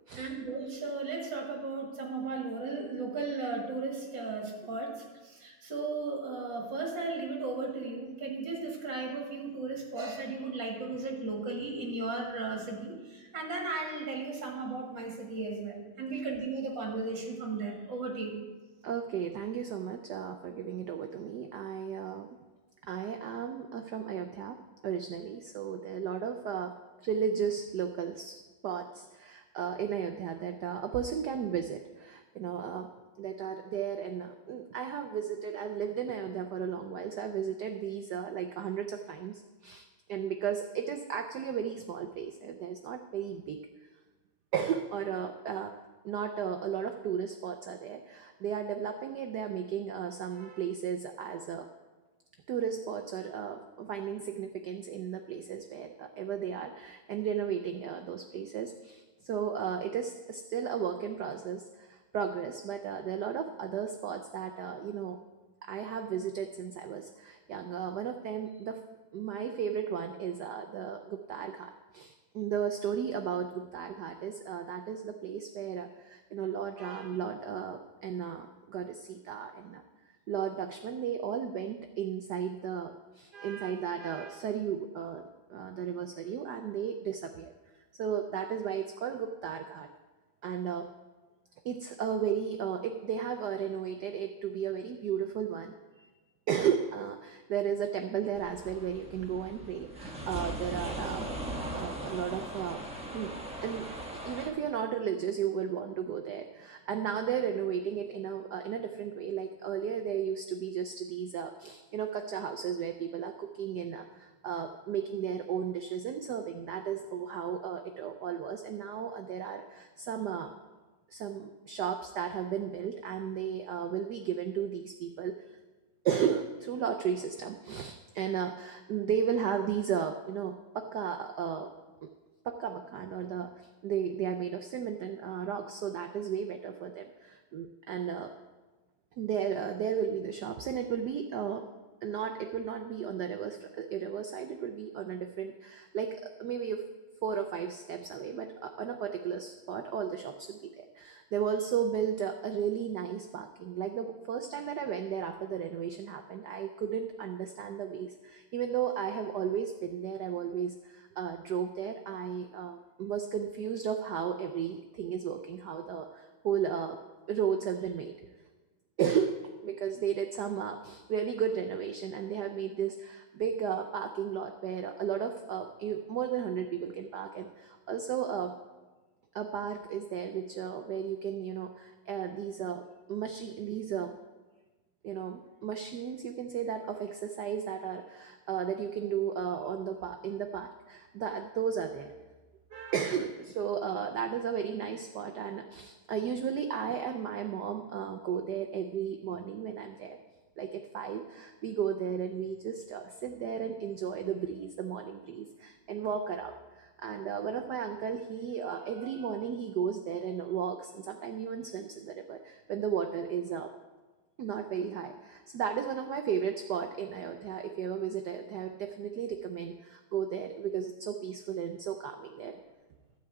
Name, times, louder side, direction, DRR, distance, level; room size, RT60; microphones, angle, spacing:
voice 1, 0.1-18.4, right 3 dB, 55° right, 0 dB, 2.6 m, -36 dB
voice 2, 18.8-22.3 22.8-24.6 24.8-26.7 27.0-32.9 33.2-43.6 44.5-45.7 46.0-51.7 52.5-65.2 65.6-68.8 69.1-79.8 80.3-85.2 85.5-87.5 88.0-89.9 90.4-90.9 91.6-96.1 96.5-101.3 101.7-102.8 103.1-103.3 103.6-120.5 121.1-125.4 126.0-131.7 132.0-132.1 132.4-138.3 139.2-141.7 142.0-146.8 147.2-167.0 167.3-168.1 169.0-178.5 179.3-184.1 185.0-192.1 192.7-200.2 200.6-213.7 214.4-222.5, right 8 dB, 80° right, 5 dB, 0.9 m, -34 dB
sound 1, 98.3-104.5, right 1 dB, 5° right, 0.8 m, -39 dB
12.5 x 4.8 x 7.8 m, 1.2 s
omnidirectional pair, 2.4 m